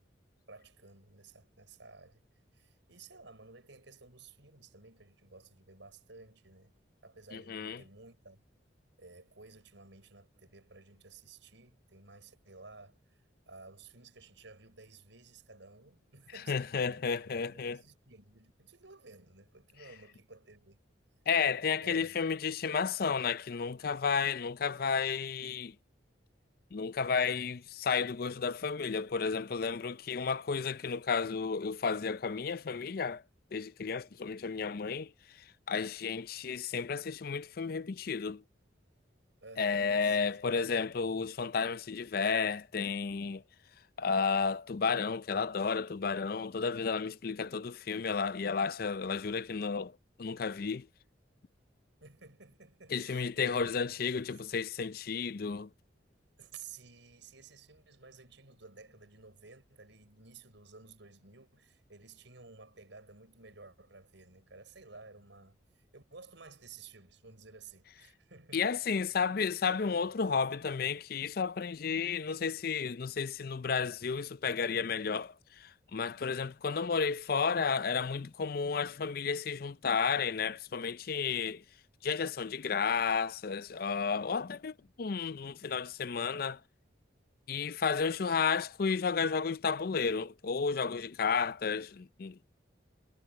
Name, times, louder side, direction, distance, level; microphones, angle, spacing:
voice 1, 0.5-2.2 2.5-6.7 7.0-8.4 9.0-17.2 17.5-20.8 21.8-22.1 39.4-40.4 52.0-54.5 56.4-65.6 65.9-68.7, right 4 dB, 75° right, 5.4 m, -54 dB
voice 2, 7.3-7.8 16.5-17.8 21.3-25.7 26.7-33.2 33.5-35.1 35.7-38.4 39.6-43.4 44.0-50.9 52.9-55.7 68.5-81.6 82.0-86.6 87.5-92.4, left 5 dB, 50° left, 0.5 m, -32 dB
head